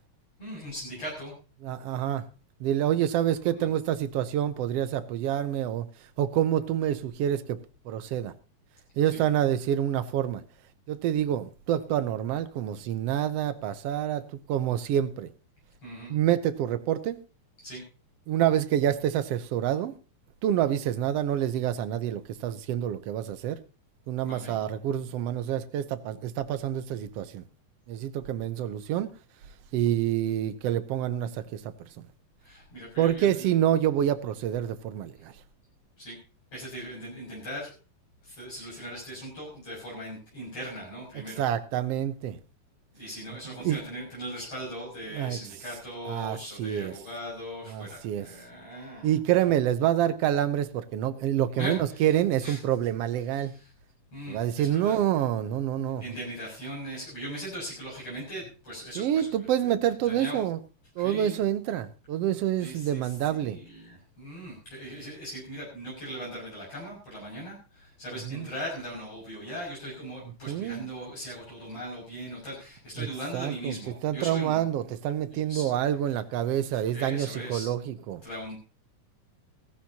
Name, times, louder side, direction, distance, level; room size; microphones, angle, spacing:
voice 1, 0.4-1.3 3.4-3.7 9.1-9.2 15.8-16.1 17.6-17.8 24.2-24.6 32.4-33.5 36.0-36.2 36.5-37.7 38.2-41.5 42.9-49.1 51.6-52.6 53.3-53.7 54.1-55.0 56.0-59.7 60.1-60.4 61.0-61.4 62.6-74.6 75.3-75.7 76.9-77.7 78.2-78.5, equal, 55° left, 7.7 m, -39 dB
voice 2, 1.6-2.2 2.6-5.8 6.2-7.6 7.8-8.3 9.0-10.4 10.9-15.3 16.1-17.2 18.3-19.9 20.4-23.6 24.1-27.4 27.9-29.1 29.7-32.1 33.0-35.3 41.4-42.4 43.6-43.8 45.1-45.4 46.1-46.9 47.7-48.3 49.0-53.5 54.3-56.0 59.0-60.6 61.0-63.6 68.3-68.5 70.5-70.9 73.0-73.1 73.3-78.2, right 11 dB, 65° right, 1.8 m, -27 dB
17.5 x 15.0 x 2.9 m
omnidirectional pair, 3.3 m